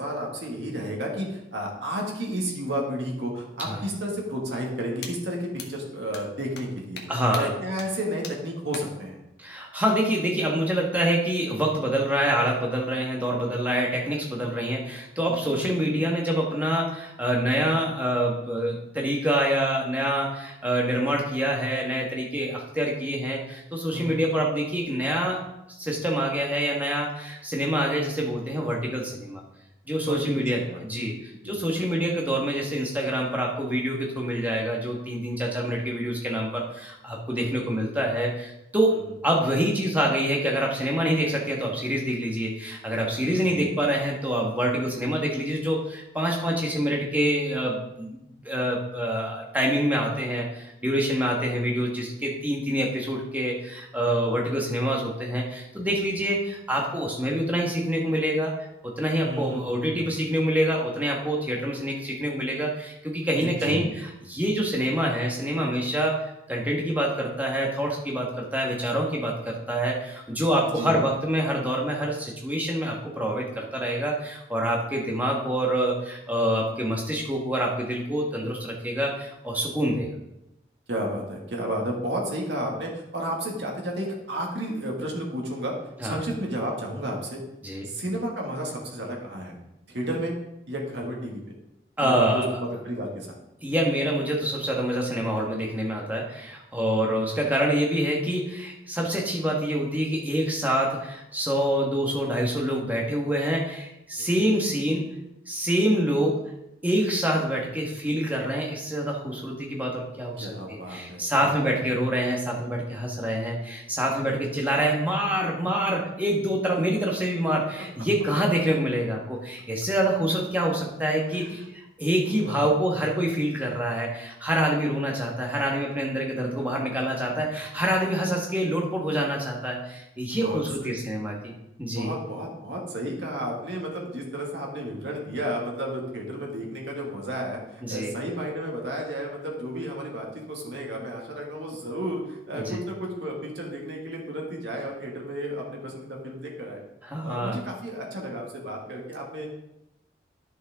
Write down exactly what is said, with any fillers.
सवाल आपसे यही रहेगा कि अ, आज की इस युवा पीढ़ी को आप हाँ। किस तरह से प्रोत्साहित करेंगे, किस तरह की पिक्चर्स अ, देखने के लिए? क्या हाँ। क्या ऐसे नए तकनीक हो सकते हैं? हाँ, देखिए देखिए, अब मुझे लगता है कि वक़्त बदल रहा है, हालात बदल रहे हैं, दौर बदल रहा है, टेक्निक्स बदल रही हैं। तो अब सोशल मीडिया ने जब अपना अ, नया अ, ब तरीका या नया अ, निर्माण किया है, नए तरीके अख्तियार किए हैं, तो सोशल मीडिया पर आप देखिए एक नया सिस्टम आ गया है या नया सिनेमा आ गया है जिसे बोलते हैं वर्टिकल सिनेमा। जो सोशल वर्टिकल मीडिया सिनेमा। जी, जो सोशल मीडिया के दौर में जैसे इंस्टाग्राम पर आपको वीडियो के थ्रू मिल जाएगा, जो तीन तीन, चार चार मिनट के वीडियोज़ के नाम पर आपको देखने को मिलता है। तो हुँ, हुँ। अब वही चीज़ आ गई है कि अगर आप सिनेमा नहीं देख सकते हैं, तो आप सीरीज़ देख लीजिए। अगर आप सीरीज़ नहीं देख पा रहे हैं, तो आप वर्टिकल सिनेमा देख लीजिए, जो पाँच पाँच, छह छह मिनट के अ, अ, ब टाइमिंग में आते हैं, ड्यूरेशन में आते हैं वीडियोज़, जिसके तीन तीन एपिसोड के अ, वर्टिकल सिनेमाज़ होते हैं। तो देख लीजिए, आपको उसमें भी उतना ही सीखने को मिलेगा, उतना ही हुँ, आपको हुँ। ओटीटी पे सीखने को मिलेगा, उतना ही आपको थिएटर में सीने सीखने को मिलेगा। क्योंकि कहीं न जी। कहीं ये जो सिनेमा है, सिनेमा हमेशा कंटेंट की बात करता है, थॉट्स की बात करता है, विचारों की बात करता है, जो आपको हर जी। वक़्त में, हर दौर में, हर सिचुएशन में आपको प्रभावित करता रहेगा और आपके दिमाग को और अ, आपके मस्तिष्क को और आपके दिल को तंदुरुस्त रखेगा और सुकून देगा। क्या बात है! क्या बात है! बहुत सही कहा आपने और आपसे जाते-जाते एक आखिरी अ, प्रश्न पूछूँगा, हाँ, संक्षिप्त में जवाब चाहूँगा आपसे। जी। सिनेमा का मज़ा सबसे ज़्यादा कहाँ है? थिएटर में या घर में टीवी पे? या दोस्तों अ, और परिवार के साथ? यार मेरा मुझे तो सबसे ज़्यादा मज़ा सिनेमा हॉल में देखने में आता है और उसका कारण ये भी है कि सबसे अच्छी बात ये होती है कि एक साथ सौ, दो सौ, ढाई सौ लोग बैठे हुए हैं, सेम सीन, सेम लोग एक साथ बैठ के फ़ील कर रहे हैं, इससे ज़्यादा खूबसूरती की बात और क्या हो क्या सकती है। बात है! क्या साथ में बैठ बात के रो रहे हैं, साथ में बैठ के हँस रहे हैं, साथ में बैठ के चिल्ला रहे हैं, "मार! मार! एक दो तरफ मेरी तरफ से भी मार।" ये कहाँ देखने को मिलेगा आपको? इससे ज़्यादा खूबसूरत क्या हो सकता है कि एक ही भाव को हर कोई फ़ील कर रहा है। हर आदमी रोना चाहता है, हर आदमी अपने अंदर के दर्द को बाहर निकालना चाहता है, हर आदमी हँस-हँस के लोट-पोट हो जाना चाहता है। ये बहुत खूबसूरती है सही। सिनेमा की। जी। बहुत, बहुत, बहुत सही कहा आपने मतलब जिस तरह से आपने विवरण दिया मतलब थिएटर में देखने का जो मज़ा है अ, जी। सही मायने में बताया जाए मतलब जो भी हमारी बातचीत को सुनेगा मैं आशा रखता हूँ वो ज़रूर अ, जी। कुछ ना कुछ प पिक्चर देखने के लिए तुरंत ही जाए और थिएटर में अपनी पसंदीदा फ़िल्म देख कर आए। अ, मुझे हाँ। काफ़ी अच्छा लगा आपसे बात करके आपने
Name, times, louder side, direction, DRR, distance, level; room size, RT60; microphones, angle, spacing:
voice 1, 0.0-7.0 7.3-9.2 15.3-15.6 23.9-24.2 30.1-31.0 31.4-31.9 35.3-35.8 37.4-37.9 38.9-39.0 43.2-43.7 59.2-60.2 63.4-63.8 70.7-71.0 80.9-85.7 86.0-87.4 87.8-89.6 89.9-90.3 90.7-91.4 92.0-93.4 96.9-97.2 104.2-104.3 110.4-111.8 121.3-121.7 122.2-122.7 126.2-127.1 130.3-131.0 131.9-146.8 147.2-149.5, equal, 90° right, -1 dB, 2.2 m, -32 dB
sound 1, 5.0-5.1 5.6-5.7 6.1-6.2 6.5-6.7 7.0-7.1 7.3-7.4 7.8-7.9 8.2-8.3 8.7-8.8, left 5 dB, 70° left, 1.2 m, -37 dB
voice 2, 7.1-7.5 9.4-25.4 25.8-29.4 29.9-31.1 31.4-58.5 58.8-80.2 86.0-86.2 87.6-87.9 92.0-92.5 93.6-105.1 105.5-106.4 106.8-131.5 131.8-132.1 137.8-138.1 142.5-142.8 147.0-147.6, right 1 dB, 10° right, -1 dB, 1.6 m, -26 dB
11.0 x 6.4 x 3.7 m, 0.87 s
head